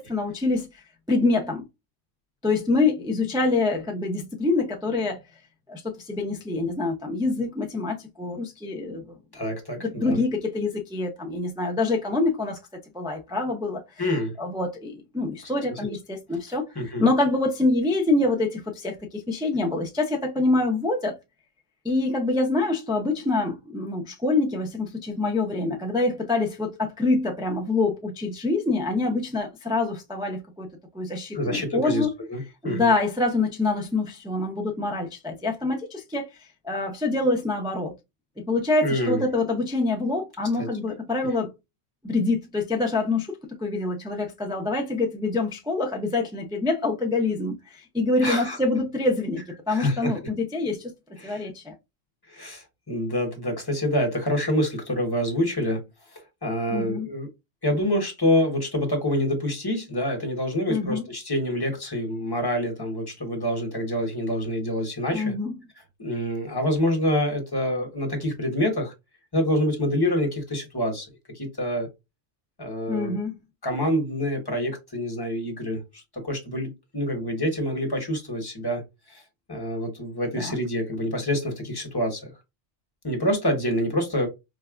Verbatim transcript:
научились предметам. То есть мы изучали как бы дисциплины, которые что-то в себе несли. Я не знаю, там язык, математику, русский, э, Так, так, д- да. другие какие-то языки, там, я не знаю, даже экономика у нас, кстати, была, и право было, М. а, вот, и, ну, история там, Кстати. естественно, все. Мгм. Но как бы вот семьеведения, вот этих вот всех таких вещей не было. Сейчас, я так понимаю, вводят, и как бы я знаю, что обычно, ну, школьники, во всяком случае, в мое время, когда их пытались вот открыто прямо в лоб учить жизни, они обычно сразу вставали в какую-то такую защитную Защитную позу. позицию, да? Мгм. Да, и сразу начиналось: "Ну все, нам будут мораль читать". И автоматически, все делалось наоборот. И получается, что вот М. это вот обучение в лоб, оно как Кстати. бы, как правило, вредит. То есть я даже одну шутку такую видела. Человек сказал: "Давайте, говорит, введем в школах обязательный предмет алкоголизм". И говорит: "У нас все будут трезвенники", потому что, ну, у детей есть чувство противоречия. Да-да-да. Кстати, да, это хорошая мысль, которую вы озвучили. А, Мгм. м, я думаю, что вот чтобы такого не допустить, да, это не должно быть Мгм. просто чтением лекций, морали, там вот, что вы должны так делать и не должны делать иначе. Мгм. М, а возможно, это на таких предметах это должно быть моделирование каких-то ситуаций, какие-то, э, Мгм. командные проекты, не знаю, игры, что-то такое, чтобы лю ну, как бы дети могли почувствовать себя, э, вот в этой Так. среде, как бы непосредственно в таких ситуациях. Не просто отдельно, не просто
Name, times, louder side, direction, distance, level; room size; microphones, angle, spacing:
voice 1, 0.0-1.6 2.4-5.2 5.7-9.2 9.8-12.6 12.9-13.8 14.4-16.7 17.0-21.2 21.8-32.1 32.6-38.0 38.4-41.5 42.0-51.7 56.7-57.1 60.7-61.0 65.1-65.5 72.9-73.4 80.4-80.6, left 3 dB, 5° right, 0.3 m, -26 dB
voice 2, 9.3-10.2 14.0-14.3 15.8-16.0 16.7-17.1 31.3-32.9 38.8-39.2 40.6-40.7 48.2-48.6 49.7-50.2 51.2-51.5 52.3-55.8 56.1-57.3 57.6-65.3 66.0-68.9 69.3-71.1 71.3-71.9 72.6-73.2 73.6-78.8 79.1-79.2 79.5-82.3 83.0-84.3, left 1 dB, 20° left, 1.0 m, -26 dB
4.6 x 2.2 x 2.3 m
omnidirectional pair, 1.2 m